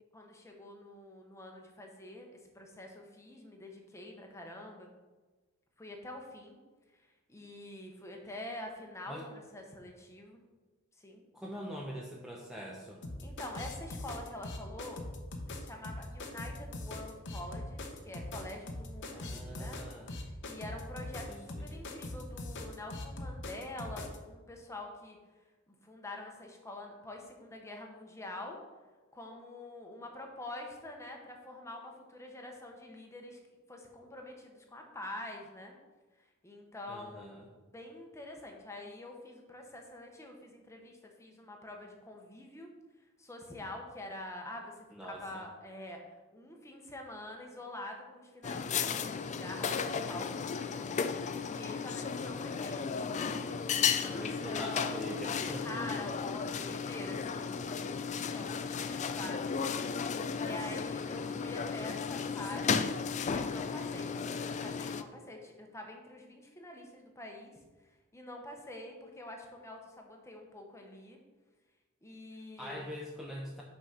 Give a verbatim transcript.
quando chegou no, no ano de fazer esse processo, eu fiz, me dediquei pra caramba, fui até o fim e fui até a final Mas... do processo seletivo. Sim. Como é o nome desse processo? Então, essa escola que ela falou se chamava United World College, que é colégio do mundo, né? E era um projeto super incrível do Nelson Mandela, um pessoal que fundaram essa escola pós-Segunda Guerra Mundial, como uma proposta, né, para formar uma futura geração de líderes que fossem comprometidos com a paz, né? Então, uhum. bem interessante. Aí eu fiz o processo seletivo, fiz entrevista, fiz uma prova de convívio social, que era, ah, você ficava é, um fim de semana isolado com os finalistas. Eu estava entre os vinte finalistas do país e não passei, porque eu acho que eu me auto-sabotei um pouco ali. E... Às vezes, quando a gente tá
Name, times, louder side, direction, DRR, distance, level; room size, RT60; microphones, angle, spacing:
voice 1, 0.1-2.3 2.5-4.9 5.8-6.6 6.9-9.2 9.5-10.4 11.0-11.2 13.2-15.0 15.6-19.8 20.2-25.2 25.7-28.6 29.1-33.4 33.7-35.8 36.4-37.4 37.7-42.7 43.2-44.7 45.1-46.0 46.3-51.0 51.5-54.6 55.6-59.8 60.1-62.9 63.2-67.5 68.1-71.2 72.0-72.9, left 1 dB, 15° left, 2 dB, 1.0 m, -46 dB
voice 2, 11.3-13.0 19.1-20.1 21.3-21.8 36.9-37.5 44.9-45.5 54.0-55.9 61.1-61.5 72.6-73.6, equal, ahead, -3 dB, 0.7 m, -43 dB
sound 1, 13.0-24.2, left 2 dB, 55° left, 0.9 m, -41 dB
sound 2, 48.4-65.0, left 6 dB, 35° left, 0.3 m, -34 dB
6.2 x 4.9 x 5.7 m, 1.3 s
head